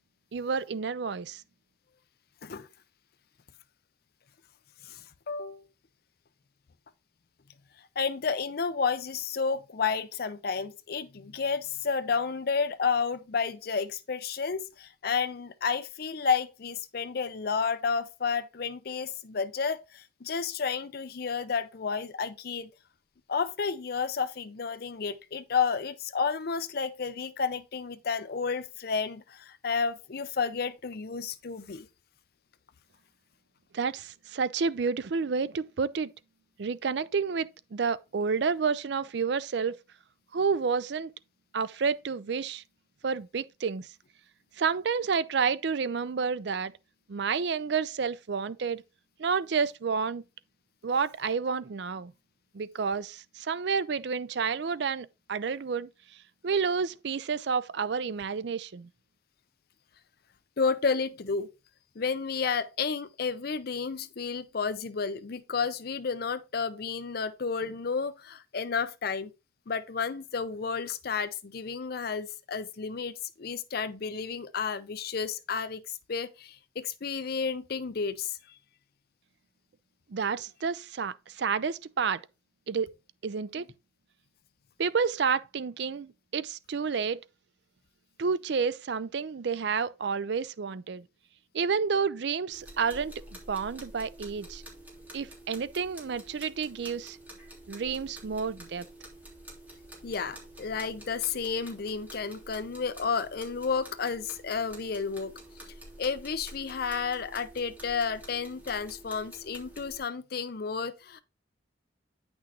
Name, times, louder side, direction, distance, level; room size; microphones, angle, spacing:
voice 1, 0.3-1.4 33.7-36.1 36.6-39.7 40.3-41.1 41.5-42.6 43.0-43.9 44.6-46.7 47.1-48.8 49.2-50.2 50.8-52.1 52.5-55.9 56.4-58.9 80.1-82.2 82.7-82.9 83.2-83.7 84.8-87.2 88.2-91.1 91.5-93.1 93.5-94.6 95.1-97.2 97.7-98.9, right 5 dB, 60° right, 0.4 m, -30 dB
voice 2, 4.8-5.6 8.0-22.7 23.3-31.9 60.6-61.5 62.0-69.3 69.7-78.4 100.0-105.3 106.0-111.2, left 5 dB, 50° left, 0.5 m, -31 dB
sound 1, 92.5-110.0, right 1 dB, 10° right, 2.9 m, -49 dB
9.6 x 6.1 x 2.9 m
head